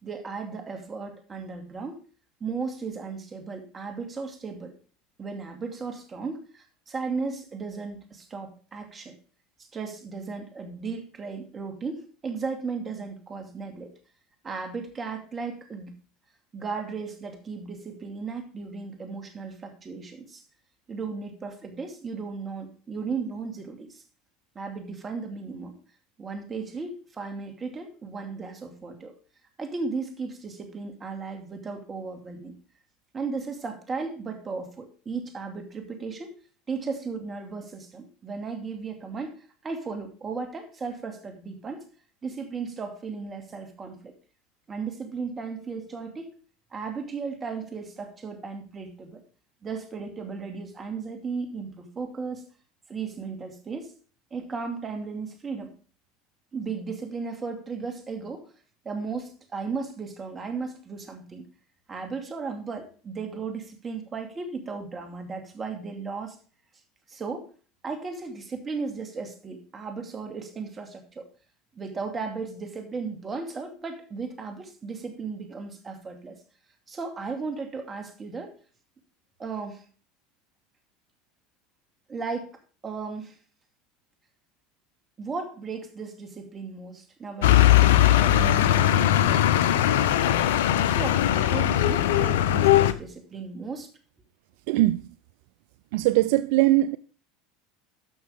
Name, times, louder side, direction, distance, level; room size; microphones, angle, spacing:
voice 1, 0.0-2.0 2.4-4.7 5.2-9.2 9.7-13.9 14.4-15.9 16.5-20.4 20.9-24.0 24.5-25.8 26.2-29.1 29.6-32.5 33.1-36.3 36.7-41.8 42.2-44.1 44.7-46.3 46.7-49.2 49.6-52.5 52.9-53.9 54.3-55.7 56.5-58.5 58.8-61.4 61.9-66.4 67.1-67.5 67.8-71.3 71.7-76.4 76.9-78.5 79.4-79.8 82.1-83.4 85.2-90.4 90.9-93.9, right 4 dB, 25° right, 2.5 m, -35 dB
sound 1, 87.4-92.9, left 12 dB, 80° left, 0.6 m, -20 dB
voice 2, 94.7-95.1 95.9-97.0, right 16 dB, 70° right, 0.3 m, -21 dB
12.0 x 6.3 x 3.6 m
hypercardioid pair, 90°, 0 cm